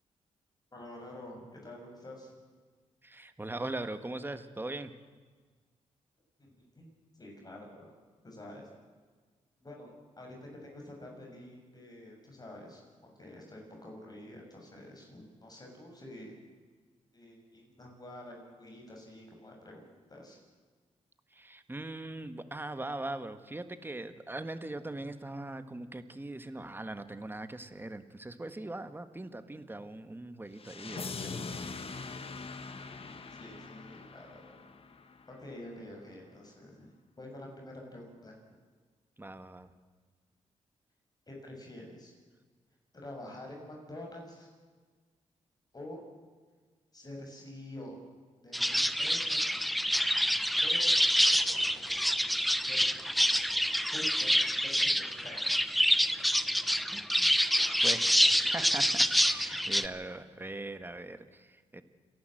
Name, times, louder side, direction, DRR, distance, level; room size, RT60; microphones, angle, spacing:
voice 1, 0.7-2.3 6.4-7.9 8.2-8.7 9.6-12.8 13.2-16.4 17.1-20.4 33.0-34.6 35.3-36.9 37.2-38.4 41.3-42.1 42.9-44.5 45.7-46.0 46.9-48.0 48.4-49.4 50.6-50.9 52.5-52.8 53.7-55.5 60.0-60.1, left 1 dB, 30° left, 0 dB, 7.3 m, -48 dB
voice 2, 3.0-4.9 21.3-31.7 39.2-39.7 56.9-57.3 57.8-61.8, right 2 dB, 15° right, 10 dB, 1.6 m, -41 dB
sound 1, 30.6-35.5, left 4 dB, 50° left, 1.9 m, -42 dB
sound 2, 48.5-59.9, equal, ahead, 0.8 m, -27 dB
29.5 x 11.5 x 7.8 m, 1.5 s
cardioid pair, 60°, 12 cm